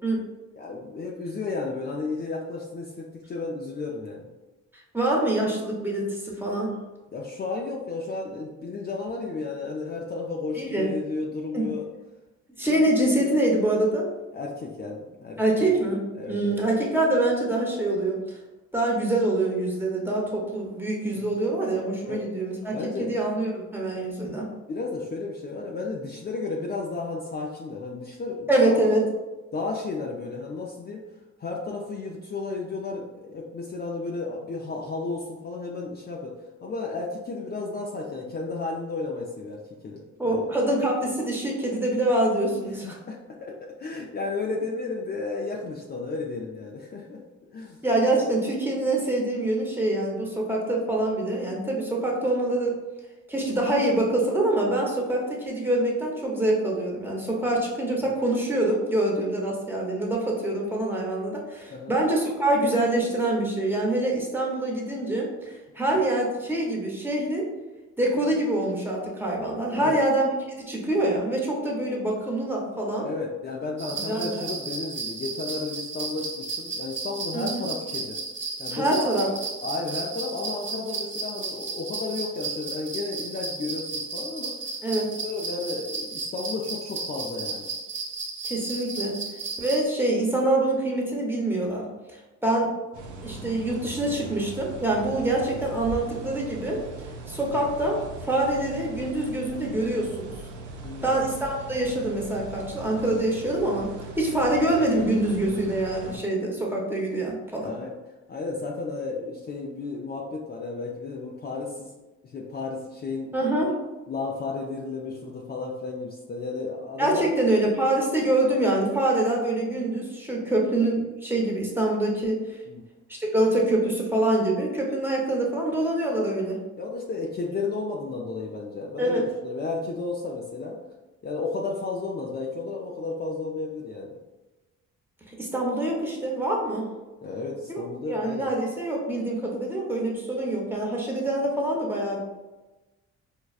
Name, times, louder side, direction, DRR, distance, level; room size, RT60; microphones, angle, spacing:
voice 1, 0.5-4.3 7.1-11.9 14.3-15.7 16.1-16.6 21.2-21.3 22.1-22.3 22.7-23.2 23.9-24.1 24.7-28.8 29.5-31.0 31.4-40.4 42.8-47.2 47.5-47.8 61.7-62.0 69.7-70.0 73.0-78.2 78.6-79.1 79.6-84.6 85.2-87.7 100.8-101.2 107.6-108.0 108.3-111.9 112.2-113.3 114.1-117.3 122.7-122.8 126.8-130.8 131.2-134.1 137.2-138.5, left 3 dB, 35° left, -1 dB, 0.4 m, -33 dB
voice 2, 4.9-6.8 10.6-10.8 11.5-11.7 12.6-14.1 15.4-16.0 16.3-18.2 18.7-24.5 28.5-29.0 40.2-42.9 47.8-52.8 53.3-67.5 68.0-70.3 70.7-73.1 73.9-74.5 77.3-77.7 78.7-79.3 84.8-85.1 88.4-89.2 89.6-91.9 92.4-92.7 93.2-96.8 97.3-100.3 101.0-103.9 104.2-107.7 113.3-113.7 117.0-122.6 123.2-126.6 129.0-129.2 135.4-136.9 137.7-137.8 138.1-142.2, right 1 dB, 5° right, -3 dB, 0.9 m, -25 dB
sound 1, 73.8-89.8, right 4 dB, 40° right, 0.7 m, -34 dB
sound 2, 92.9-106.2, right 2 dB, 75° right, 0.6 m, -40 dB
4.7 x 2.1 x 2.4 m, 1.1 s
cardioid pair, 90°, 30 cm